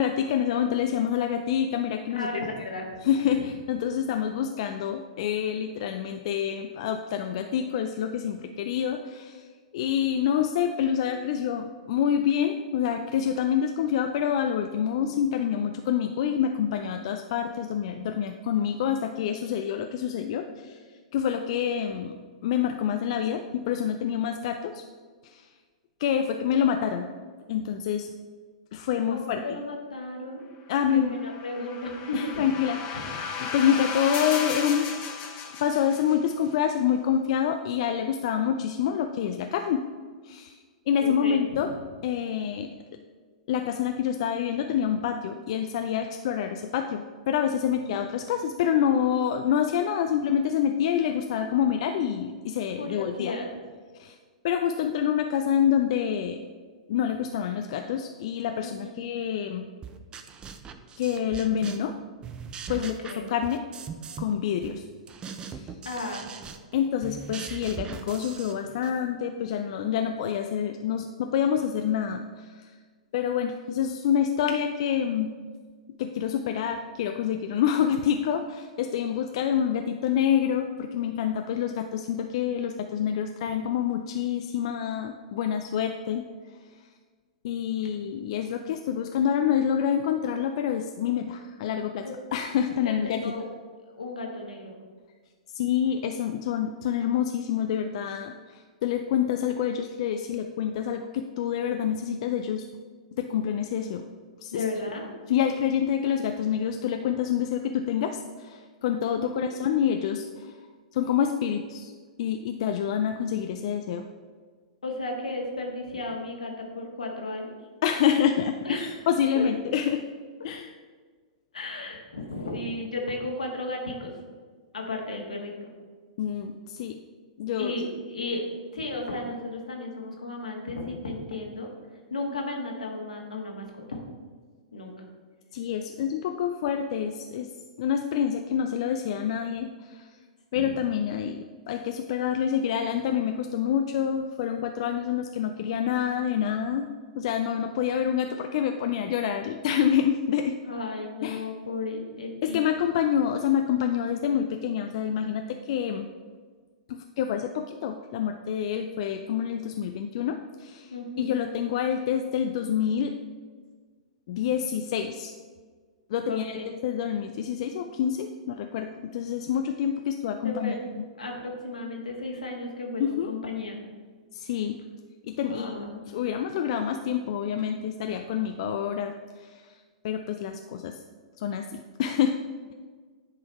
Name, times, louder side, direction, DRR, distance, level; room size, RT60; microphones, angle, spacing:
voice 1, 0.0-2.4 3.0-9.5 9.7-20.8 21.1-22.2 22.4-24.8 25.2-25.4 26.0-27.1 27.5-28.1 28.7-29.4 30.7-31.2 32.1-33.1 33.4-35.0 35.6-39.8 40.2-40.6 40.9-41.7 42.0-42.7 43.5-53.3 54.0-54.1 54.4-56.4 56.9-59.7 61.0-61.9 62.7-62.9 63.3-63.6 64.2-64.8 65.5-65.7 66.7-72.7 73.1-75.3 76.0-86.3 87.4-92.1 92.3-93.2 95.5-102.6 103.2-104.0 104.4-104.6 105.3-110.5 110.9-111.9 112.2-114.1 117.8-120.0 120.4-120.7 126.2-127.0 127.4-127.7 135.5-137.5 137.8-140.1 140.5-146.9 147.1-150.6 151.2-151.5 152.4-156.1 156.9-160.9 161.2-163.1 164.3-165.3 166.1-170.8 173.0-173.3 174.3-174.8 175.2-175.8 176.1-179.1 179.4-179.6 180.0-181.0 181.4-182.4, left 9 dB, 55° left, 6 dB, 0.4 m, -27 dB
voice 2, 2.1-3.0 29.1-30.4 31.1-32.4 32.9-33.1 41.0-41.6 47.6-48.0 52.8-53.5 58.6-58.9 62.8-63.3 65.8-66.2 92.0-92.1 92.8-93.4 93.9-94.7 104.5-105.1 109.2-109.5 114.8-117.5 118.6-119.0 119.3-119.4 121.5-124.1 124.7-125.7 127.6-128.4 128.7-131.7 132.1-133.8 134.7-135.0 140.5-140.7 150.7-152.6 160.9-161.4 166.3-166.7 170.4-170.7 171.2-173.8 175.5-176.1, left 2 dB, 85° left, 0 dB, 1.6 m, -34 dB
sound 1, 31.0-36.3, left 6 dB, 35° left, 1.1 m, -35 dB
sound 2, 59.8-61.9 62.2-64.3 64.6-69.0, right 6 dB, 25° right, 0.6 m, -40 dB
10.5 x 3.9 x 4.2 m, 1.5 s
hypercardioid pair, 110°, 4 cm